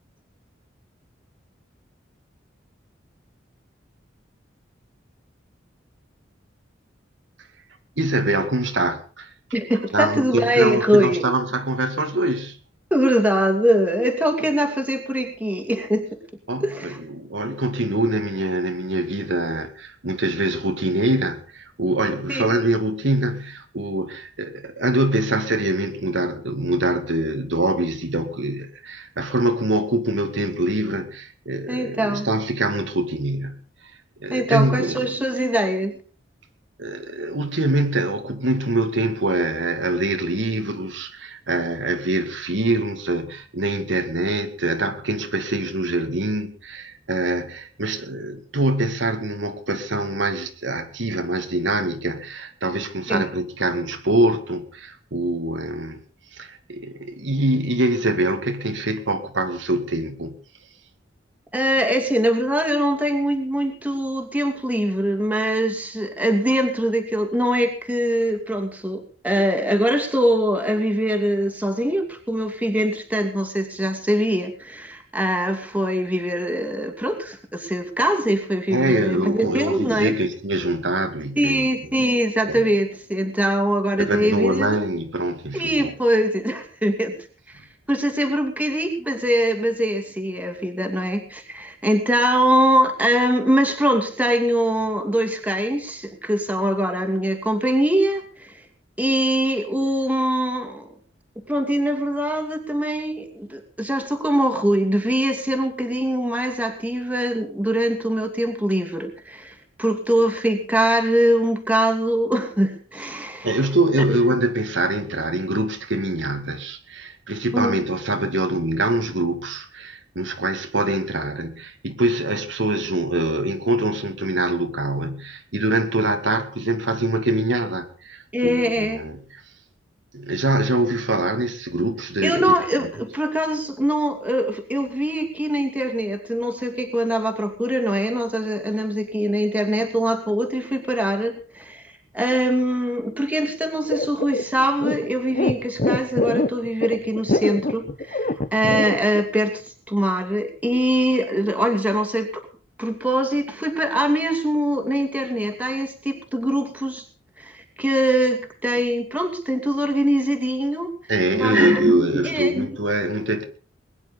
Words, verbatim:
Isabel, como está? Já há Está algum tudo tempo que bem, não, que não Rui? estávamos à conversa aos dois. Verdade. Então, o que anda a fazer por aqui? Oh, olha, continuo na minha, na minha vida muitas vezes rotineira. O, olha, Sim. falando em rotina, o, eh, ando a pensar seriamente mudar, mudar de, de hobbies e de, ocu- a forma como ocupo o meu tempo livre, eh, está Então, a ficar muito rotineira. Eh, então, quais são as Tenho, suas ideias? Ultimamente ocupo muito o meu tempo a, a- a ler livros, a, a ver filmes, a- na internet, a dar pequenos passeios no jardim, eh, mas eh, estou a pensar numa ocupação mais ativa, mais dinâmica, talvez começar a Sim. praticar um desporto. O, eh, e, e a Isabel, o que é que tem feito para ocupar o seu tempo? Ah, é assim, na verdade eu não tenho muito, muito tempo livre, mas ah, dentro daquele, não é que, pronto, ah, agora estou a viver ah, sozinha, porque o meu filho, entretanto, não sei se já sabia, ah, foi viver, ah, pronto, saiu de casa e foi É, viver a vida eu, eu dele, ouvi não dizer é? que ele se tinha juntado e que Sim, sim, exatamente. Então agora tem a abandonou a vida. mãe e pronto, enfim. E pois, exatamente. Custa sempre um bocadinho, mas é, mas é assim, é a vida, não é? Então, hum, mas pronto, tenho dois cães que são agora a minha companhia e o pronto, e na verdade também já estou como o Rui, devia ser um bocadinho mais ativa durante o meu tempo livre, porque estou a ficar eh, um bocado. É, eu estou, eu, eu ando a pensar em entrar em grupos de caminhadas, principalmente ao sábado e ao domingo. Há uns grupos nos quais se pode entrar e depois as pessoas jun- eh, encontram-se num determinado local eh, e durante toda a tarde, por exemplo, fazem uma caminhada. O, É, eh, já, já ouvi falar nesses grupos de, eu de não, eu, caminhadas? por acaso, não, eu eu vi aqui na internet, não sei o que é que eu andava à procura, não é? Nós andamos aqui na internet de um lado para o outro e fui parar. Hum, porque entretanto, não sei se o Rui sabe, eu vivi em Cascais, agora estou a viver aqui no centro, ah, ah, perto de Tomar, e olha, já não sei por propósito, fui para, há mesmo na internet, há esse tipo de grupos que, que têm, pronto, tem tudo organizadinho. É, eu, Basta- eu- eu estou é, muito, eh, muito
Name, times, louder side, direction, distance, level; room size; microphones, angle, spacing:
voice 1, 8.0-9.3 9.9-12.6 16.5-33.6 34.2-35.1 36.8-56.0 56.3-60.4 78.7-81.7 82.5-82.7 84.0-85.9 113.4-129.4 130.1-132.5 132.8-132.9 161.1-163.5, right 1 dB, 75° right, 2.1 m, -24 dB
voice 2, 9.5-11.2 12.9-16.1 16.6-17.0 22.3-22.5 31.7-32.3 34.3-36.0 53.1-53.2 61.5-80.1 81.4-84.8 85.5-87.2 87.9-98.6 99.0-100.9 101.5-113.6 117.5-117.8 128.3-129.0 132.2-141.8 142.1-149.6 149.9-152.4 152.8-157.0 157.4-160.9 161.3-162.7, equal, 10° right, 2.5 m, -22 dB
sound 1, 143.9-149.2, left 2 dB, 45° left, 1.2 m, -23 dB
21.5 x 10.5 x 5.3 m
head